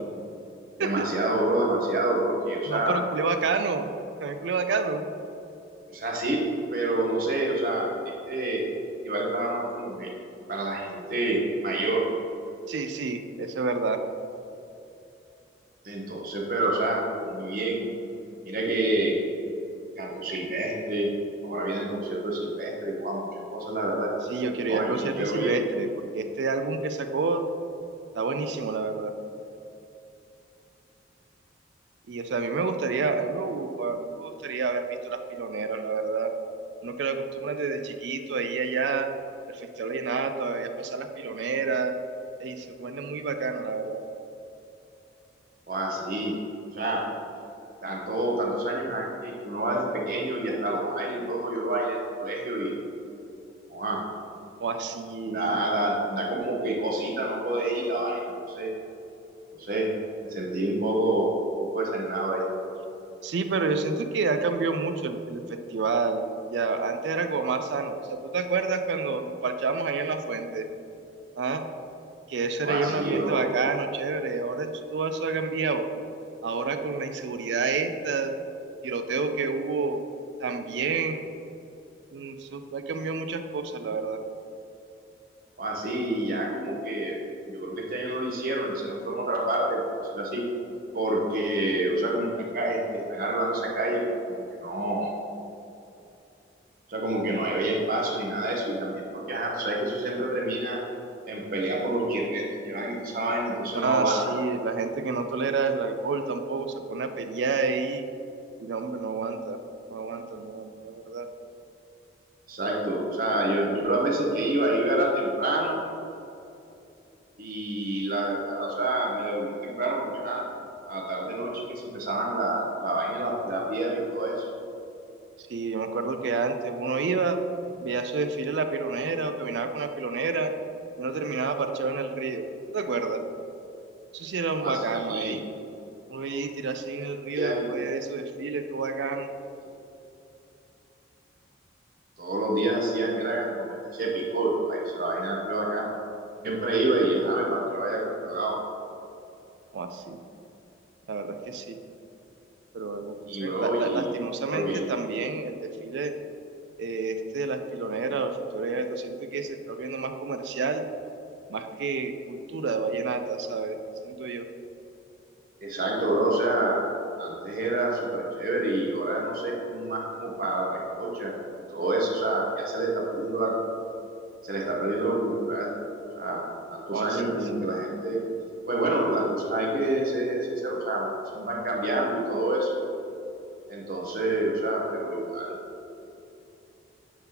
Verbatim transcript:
Demasiado, bro, demasiado, porque, o No, pero sea, qué bacano, qué bacano. o sea, sí, pero no sé, o sea, este festival estaba más como que para la gente mayor. Sí, sí, eso es verdad. Entonces, pero, o sea, muy bien. Mira que cantó Silvestre, ahora viene el concierto de Silvestre, wow, muchas cosas, la verdad. Sí, yo quiero ir al Oye, concierto de pero oye, Silvestre, porque este álbum que sacó está buenísimo, la verdad. Y, o sea, a mí me gustaría, a mí me gu- me gustaría haber visto las piloneras, la verdad. Uno que lo acostumbra desde chiquito, ahí allá, el Festival Vallenato, y a pasar las piloneras, y se pone muy bacano, la verdad. o así, o sea, tanto, tantos años antes, uno va desde pequeño y hasta los bailes, todo, yo bailé en el colegio y, wow, O así, da, da, da como que cosita, no poder ir a vaina, no sé, no sé, me sentí un poco, un poco desanimado ahí. sí, pero yo siento que ha cambiado mucho el, el festival. Ya, antes era como más sano. O sea, ¿tú te acuerdas cuando nos parchábamos ahí en la fuente? ¿Ah? Que eso O era ya un así, ambiente bro. bacano, chévere. Ahora todo eso ha cambiado. Ahora con la inseguridad esta, tiroteo que hubo también, mm, eso ha cambiado muchas cosas, la verdad. O así, y ya como que yo creo que este año no lo hicieron, se nos fue en otra parte, por decirlo así, porque, o sea, como que acá, este, están armando esa calle, como que no, o sea, como que no había espacio ni nada de eso, y también porque, ajá, o sea, que eso siempre termina en pelea por los chirretes que van y esa vaina, entonces no Ah, aguanta. sí, la gente que no tolera el alcohol tampoco se pone a pelear ahí. Y no, hombre, no aguanta, no aguanta, no, la verdad. Exacto, o sea, yo, yo las veces que iba, iba era temprano, y la verdad, o sea, me devolví temprano, porque nada, a la tarde noche que se empezaban la, la vaina, la, la piedra y todo eso. Sí, yo me acuerdo que antes uno iba, veía su desfile en la pilonera o caminaba con la pilonera, y uno terminaba parchado en el río. ¿Tú te acuerdas? Eso sí era un bacano Así, ahí. Uno veía y tirar así en el río después ya, de esos desfiles, todo bacano. todos los días hacían que era como una especie de picor, para eso la vaina de acá. Siempre iba y nada, para que vaya cagado. O así. La verdad es que sí. Pero Y sí, la- bro, la- y lastimosamente porque, también el desfile eh, este de las piloneras, los festivales, yo siento que se está volviendo más comercial, más que cultura de vallenata, ¿sabes? Siento yo. exacto, bro, o sea, antes era súper chévere y ahora no sé, es como más como para la escucha y todo eso, o sea, ya se le está perdiendo algo, se le está perdiendo lo cultural, o sea, O tantos años así, como que la sí. gente, pues bueno, las cosas hay que ser sinceros, o sea, las cosas van cambiando y todo eso, entonces, o sea, pero igual.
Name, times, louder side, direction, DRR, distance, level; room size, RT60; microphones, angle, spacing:
voice 1, 0.8-2.9 5.9-6.4 6.7-8.7 9.0-10.1 10.5-12.0 15.8-17.9 18.4-19.2 20.0-21.1 21.4-24.1 24.6-25.5 45.7-46.3 46.7-47.0 47.8-52.7 53.7-54.0 55.3-58.7 59.5-59.9 60.2-62.4 72.6-73.4 85.6-87.2 87.5-89.8 90.1-90.4 90.9-94.0 94.5-95.1 96.9-100.8 101.3-104.4 112.5-115.8 117.4-120.4 120.9-124.5 134.6-135.4 137.4-137.7 142.2-143.7 143.9-145.9 146.4-148.5 153.3-154.1 154.5-154.9 165.6-166.9 167.2-171.4 171.7-173.5 174.4-175.7 176.1-178.2 178.7-182.8 183.7-185.6, right 1 dB, 50° right, -1 dB, 0.9 m, -28 dB
voice 2, 2.7-3.9 4.2-5.0 12.7-14.0 24.3-27.4 28.1-29.1 32.1-36.3 36.8-39.1 39.5-41.9 42.4-44.1 54.6-55.6 63.2-66.2 66.5-70.7 71.4-71.7 72.3-75.9 76.4-78.4 78.8-80.0 80.4-81.3 82.1-84.2 103.7-108.1 108.6-109.6 109.9-111.3 125.4-127.4 127.8-130.5 131.0-132.5 132.7-133.2 134.1-135.4 136.1-139.3 149.7-150.2 151.1-151.8 152.7-153.1 153.4-156.1 156.8-160.9 161.5-163.8 164.0-164.5 176.9-177.2, right 4 dB, 75° right, 8 dB, 0.4 m, -29 dB
9.2 x 3.9 x 2.9 m, 2.8 s
head